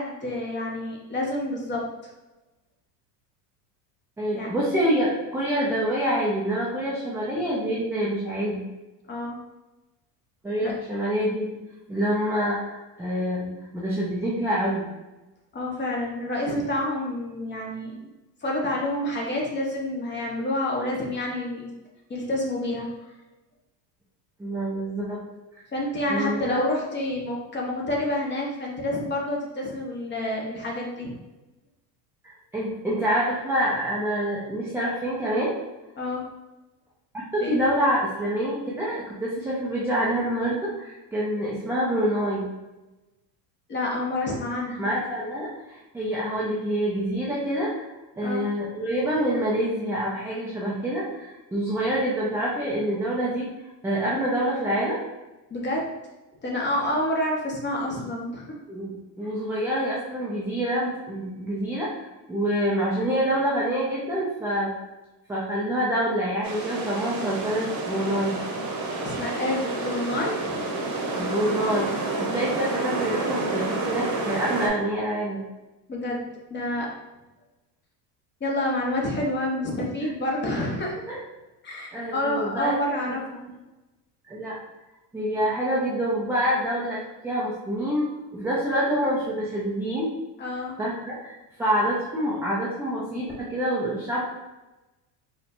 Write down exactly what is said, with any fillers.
يعني لازم بالضبط. يعني بصي، هي كوريا الجنوبية عادي، انما كوريا الشمالية دي مش عادي. كوريا اه الشمالية دي اللي هم آه، متشددين فيها قوي. اه فعلا الرئيس بتاعهم يعني فرض عليهم حاجات لازم هيعملوها او لازم يعني يلت- يلتزموا بيها. ما بالظبط. فانت يعني حتى لو لا، رحتي م- كمغتربة هناك فانت لازم برضه تلتزمي بال- بالحاجات دي. انت انت عارفة انا نفسي اروح فين كمان؟ اه عارفة في فين؟ دولة اسلامية كده، كنت لسه شايفة فيديو عنها النهاردة، كان اسمها بروناي. لا اول مرة اسمع عنها. سمعت عنها؟ هي هقول لك، هي جزيرة كده اه آه، قريبة من ماليزيا أو حاجة شبه كده، صغيرة جدا. تعرفي إن الدولة دي آه، أغنى دولة في العالم؟ بجد؟ ده انا أو- اول مرة اعرف اسمها اصلا. و- وصغيرة، هي أصلا جزيرة جزيرة وعشان هي دولة غنية جدا ف... فخلوها دولة يعني كده، سموها سلطنة بروناي. اسمها ايه؟ بروناي؟ بروناي. هتلاقي كده كمان في هناك أغنى أغنياء العالم. بجد؟ ده يلا معلومات حلوة بنستفيد برضه. أول آه، أول بس مرة أعرفها. لا، هي حلوة جدا، وبقى دولة فيها مسلمين وفي نفس الوقت هم مش متشددين. اه فاهمة؟ فعاداتهم عاداتهم بسيطة كده، والشعب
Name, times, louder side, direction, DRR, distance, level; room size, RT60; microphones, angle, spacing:
voice 1, 0.0-1.8 4.3-4.5 9.1-9.4 10.6-10.7 15.5-18.0 18.4-21.7 22.1-22.9 25.7-31.1 36.0-36.3 37.4-37.6 43.7-44.9 48.2-48.5 55.5-55.8 56.4-58.4 69.0-70.5 73.2-73.5 75.9-76.2 76.5-76.9 78.4-81.0 81.6-83.4 90.4-90.8, left 1 dB, 20° left, -2 dB, 0.8 m, -28 dB
voice 2, 4.2-8.6 10.4-11.6 11.9-14.8 24.4-25.2 26.1-26.6 32.2-35.5 37.1-42.5 44.8-53.5 53.8-55.0 58.7-64.7 65.3-68.4 71.2-75.4 81.1-81.2 81.9-82.8 83.0-83.2 83.4-83.5 84.2-84.6 85.1-88.0 88.3-90.1 90.8-91.3 91.6-94.2, right 1 dB, 5° right, -7 dB, 0.4 m, -26 dB
sound 1, 66.4-74.7, right 2 dB, 35° right, 0.9 m, -29 dB
4.1 x 2.1 x 2.6 m, 1.0 s
supercardioid pair, 105°, 50 cm